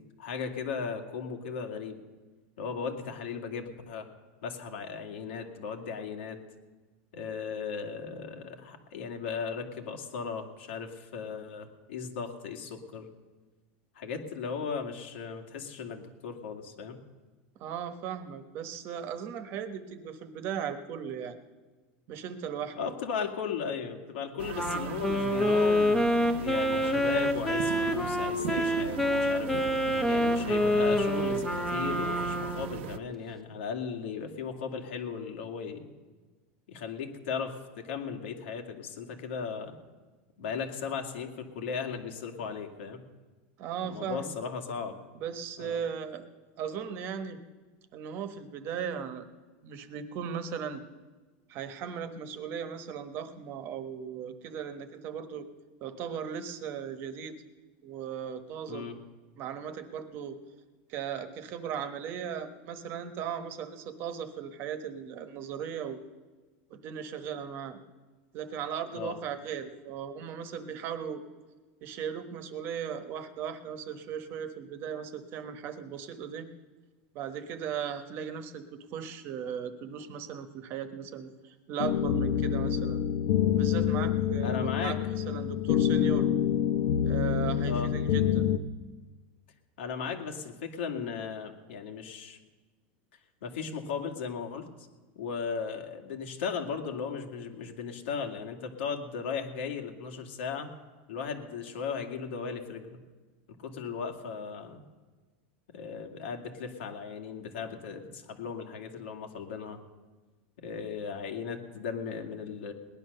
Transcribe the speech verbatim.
حاجة كده كومبو كده غريب، اللي هو بودي تحاليل بجيبها، بسحب عينات، بودي عينات، آه، يعني بركب قسطرة، مش عارف، آه، قيس ضغط، قيس سكر، حاجات اللي هو مش ما تحسش انك دكتور خالص، فاهم؟ اه فاهمك، بس اظن الحاجات دي بتبقى في البداية على الكل يعني، مش انت اه لوحدك. بتبقى على الكل، ايوه بتبقى على الكل، بس اللي هو مش بيبقوا يعني شباب وعايز فلوس، عايز تعيش حياته ومش عارف، يعني مش هيبقى شغل كتير ومفيش مقابل كمان، يعني على الاقل يبقى في مقابل حلو اللي هو ي- يخليك تعرف تكمل بقية حياتك. بس انت كده بقالك سبع سنين في الكلية، اهلك بيصرفوا عليك، فاهم؟ اه الموضوع فاهم. الصراحة صعب. بس اه. آه اظن يعني ان هو في البداية مش بيكون مثلا هيحملك مسؤولية مثلا ضخمة أو كده، لأنك أنت برضو يعتبر لسه جديد وطازة. امم. معلوماتك برضو ك- كخبرة عملية مثلا، أنت أه مثلا لسه طازة في الحياة النظرية و- والدنيا شغالة معاك، لكن على أرض اه. الواقع غير. فهم مثلا بيحاولوا يشيلوك مسؤولية واحدة واحدة، مثلا شوية شوية في البداية، مثلا تعمل الحاجات البسيطة دي. بعد كده هتلاقي نفسك بتخش آه، تدوس مثلا في الحياة مثلا الأكبر من كده مثلا، بالذات معاك آه، انا لو معاك معاك. مثلا دكتور سينيور آه، هيفيدك اه جدا. انا معاك، بس الفكرة ان يعني مش ما فيش مقابل زي ما قلت، وبنشتغل برضو اللي هو مش مش مش بنشتغل، يعني انت بتقعد رايح جاي ال اتناشر ساعة، الواحد شوية وهيجيله دوالي في رجله من كتر الوقفة. آه، قاعد بتلف على العيانين بتاع بت- بتسحب لهم الحاجات اللي هم طالبينها، آه، عينات دم من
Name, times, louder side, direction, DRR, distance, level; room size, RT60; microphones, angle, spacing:
voice 1, 0.2-2.0 2.6-4.1 4.4-6.4 7.1-13.1 13.9-17.0 22.8-26.1 26.4-29.5 30.1-35.9 36.7-39.8 40.4-43.0 43.8-45.0 45.6-45.8 58.7-59.0 68.9-69.2 84.4-84.9 87.6-87.9 89.8-92.4 93.4-94.7 95.2-100.7 101.1-103.0 103.6-104.8 105.7-109.8 110.6-112.7, left 6 dB, 85° left, 3 dB, 2.3 m, -36 dB
voice 2, 17.6-21.4 22.1-22.8 43.6-44.3 45.1-46.3 46.6-47.4 47.9-49.3 49.6-50.8 51.5-55.5 55.8-57.4 57.8-58.9 59.4-60.4 60.9-66.0 66.7-67.8 68.3-71.2 71.8-76.5 77.1-83.0 83.5-86.3 87.0-88.4, right 8 dB, 40° right, 10 dB, 1.1 m, -37 dB
sound 1, 24.4-33.0, right 8 dB, 85° right, 0.9 m, -38 dB
Wind instrument woodwind instrument, 24.5-32.8, left 1 dB, 5° left, 0.9 m, -27 dB
sound 2, 81.8-88.6, left 9 dB, 60° left, 0.9 m, -27 dB
18.5 x 11.0 x 6.7 m, 1.3 s
supercardioid pair, 165°, 6 cm